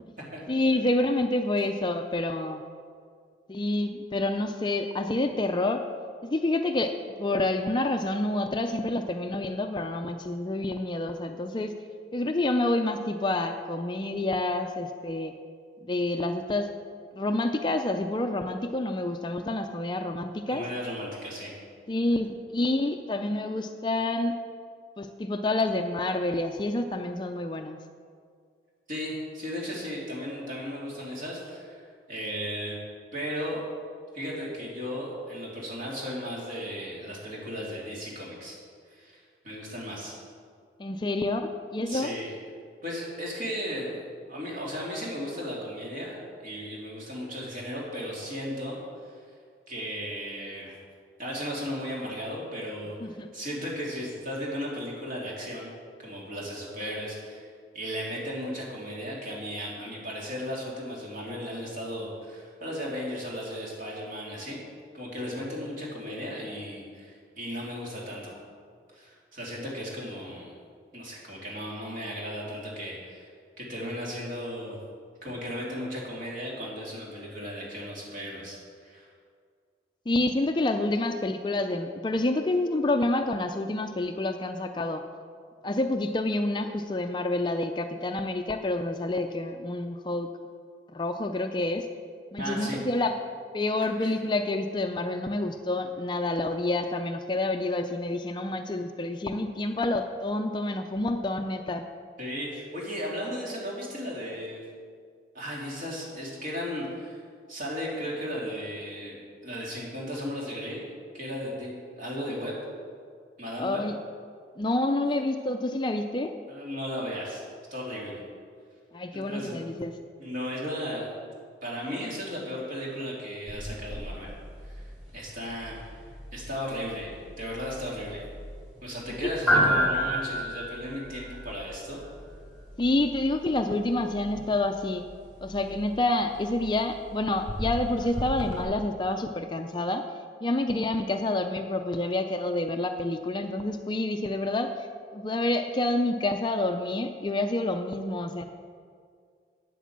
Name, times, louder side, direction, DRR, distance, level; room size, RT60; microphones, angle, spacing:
voice 1, 0.5-2.6 3.5-5.9 6.2-11.7 12.1-15.3 15.8-16.7 17.1-20.6 21.9-24.4 25.0-27.8 40.8-42.1 53.0-53.3 80.1-85.0 85.6-90.3 90.9-91.9 92.3-93.2 93.5-101.8 113.6-114.0 114.6-116.3 118.9-120.0 129.2-129.3 132.8-135.0 135.4-140.0 140.4-144.9 145.1-148.4, left 2 dB, 25° left, 6 dB, 0.4 m, -28 dB
voice 2, 20.5-21.6 28.9-32.8 33.1-33.6 34.1-38.6 38.9-40.2 41.9-42.3 42.8-44.0 44.3-48.8 49.1-49.2 49.7-50.8 51.2-53.0 53.3-55.7 56.0-57.4 57.7-64.6 64.9-68.4 68.9-70.5 70.9-73.3 73.6-74.8 75.2-78.6 78.8-79.1 92.4-92.8 94.0-94.1 102.2-104.7 105.3-107.2 107.5-110.8 111.1-112.7 113.4-113.8 116.5-117.4 117.7-118.2 119.1-119.6 120.2-121.3 121.6-124.3 124.7-124.9 125.1-126.0 126.3-128.2 128.8-132.0, equal, 45° right, -4 dB, 3.0 m, -35 dB
sound 1, 123.5-138.6, equal, 5° right, 3.0 m, -33 dB
9.2 x 8.2 x 7.4 m, 2.1 s
head